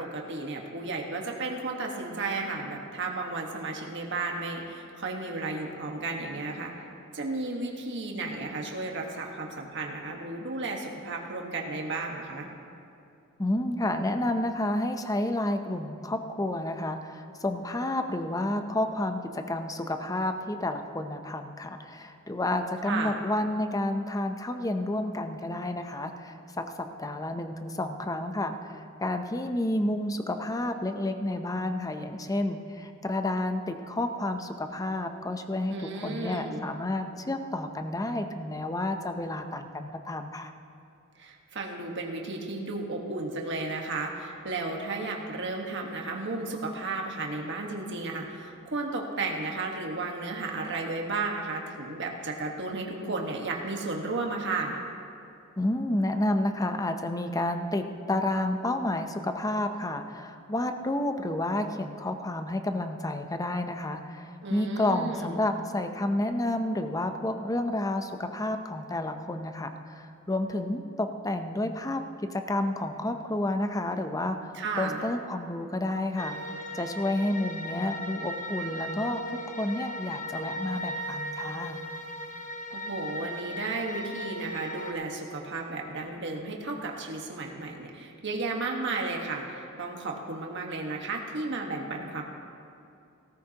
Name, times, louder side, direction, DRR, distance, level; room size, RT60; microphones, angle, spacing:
voice 1, 0.0-6.7 7.1-12.5 22.9-23.2 35.7-36.6 41.2-54.8 64.4-65.4 74.5-75.0 82.7-92.2, right 3 dB, 55° right, 1 dB, 1.5 m, -33 dB
voice 2, 13.4-40.5 55.6-72.0 72.3-81.8, left 1 dB, 15° left, 7 dB, 0.6 m, -30 dB
sound 1, 76.2-84.9, equal, 35° left, 0.9 m, -37 dB
17.0 x 14.0 x 2.9 m, 2.6 s
head